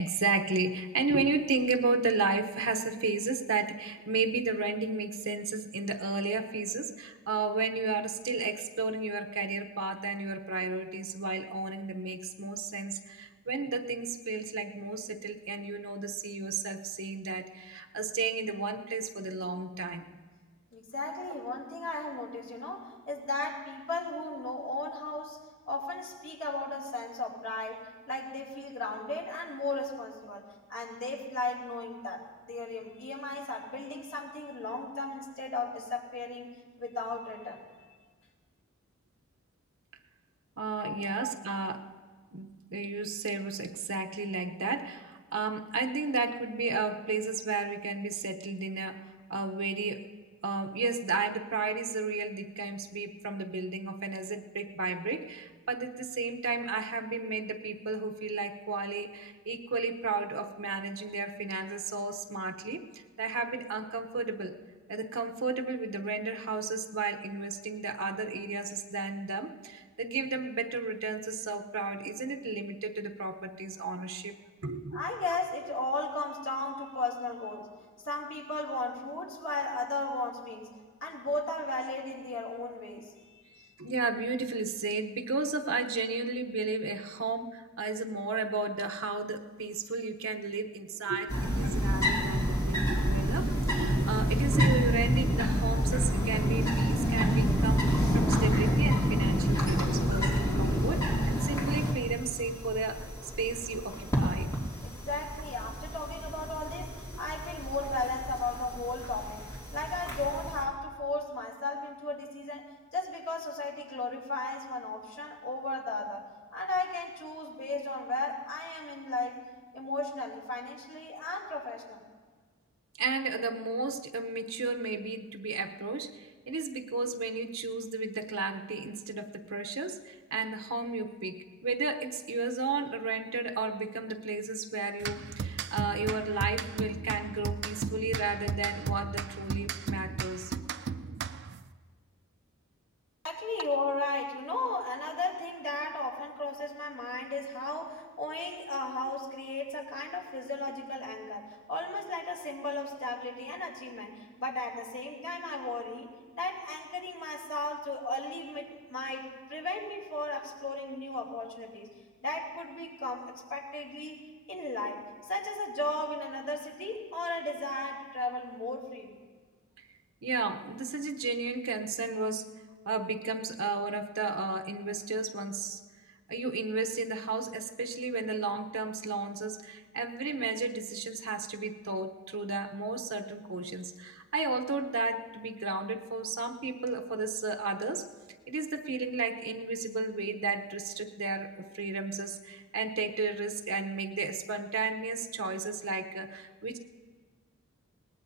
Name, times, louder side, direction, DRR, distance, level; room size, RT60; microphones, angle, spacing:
voice 1, 0.0-20.1 40.6-41.8 42.3-49.0 49.3-50.0 50.4-64.6 64.9-74.3 74.6-75.0 83.8-103.1 103.4-104.5 123.0-140.5 170.2-172.6 172.9-175.8 176.3-188.0 188.5-196.8, right 4 dB, 80° right, 5 dB, 0.9 m, -33 dB
voice 2, 20.7-25.4 25.7-30.4 30.7-36.5 36.8-37.6 40.8-41.0 74.9-77.7 78.0-80.7 81.0-83.7 104.8-109.4 109.7-119.4 119.7-122.0 143.2-156.1 156.4-161.9 162.2-164.1 164.5-169.2, left 2 dB, 65° left, -2 dB, 2.9 m, -35 dB
sound 1, 91.3-110.6, equal, 15° left, 2.5 m, -29 dB
sound 2, 135.0-141.7, right 5 dB, 55° right, 0.4 m, -35 dB
22.5 x 18.5 x 2.7 m, 1.5 s
head